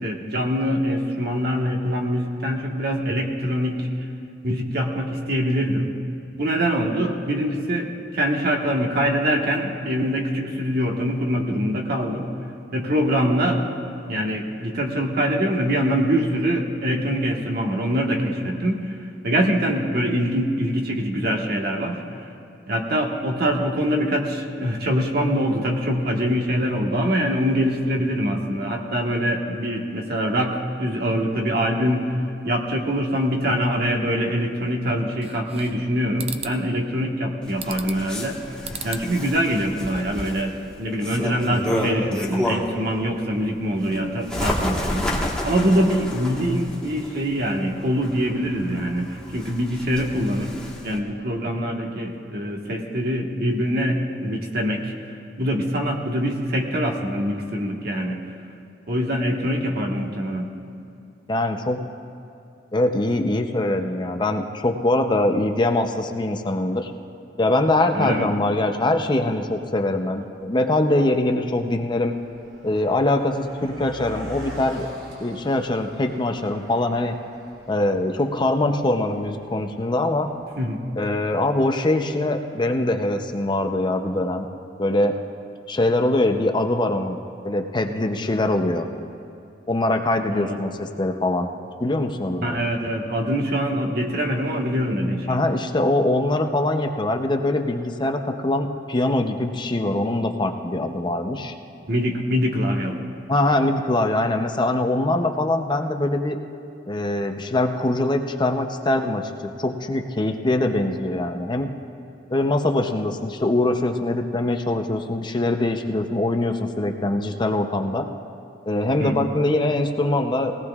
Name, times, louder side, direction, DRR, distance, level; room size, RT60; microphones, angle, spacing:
voice 1, 0.0-3.9 4.4-5.9 6.4-12.2 12.7-13.6 14.1-18.9 19.2-22.0 22.7-32.1 32.4-50.5 50.8-54.9 55.4-58.2 58.9-60.5 67.9-68.3 80.6-80.8 90.3-90.6 92.4-95.4 101.9-103.0 119.0-119.1, equal, 60° right, 1 dB, 1.4 m, -24 dB
sound 1, 35.2-35.9 36.2-36.6 37.6-38.1 38.6-39.1 39.5-40.5, right 6 dB, 35° right, 0.6 m, -36 dB
Bird, 37.4-42.9 43.3-51.0, left 1 dB, 5° left, 1.4 m, -30 dB
voice 2, 61.3-61.8 62.7-66.9 67.4-72.1 72.6-74.9 75.2-77.2 77.7-80.3 81.0-84.5 84.8-85.1 85.7-87.2 87.4-88.9 89.7-91.5 91.8-92.7 95.3-101.5 103.3-106.4 106.9-111.7 112.3-118.1 118.7-120.5, left 2 dB, 25° left, 5 dB, 0.6 m, -23 dB
Car passing by, 70.2-70.4 70.7-81.1, equal, 85° right, 2.9 m, -44 dB
19.5 x 17.5 x 2.4 m, 2.6 s
head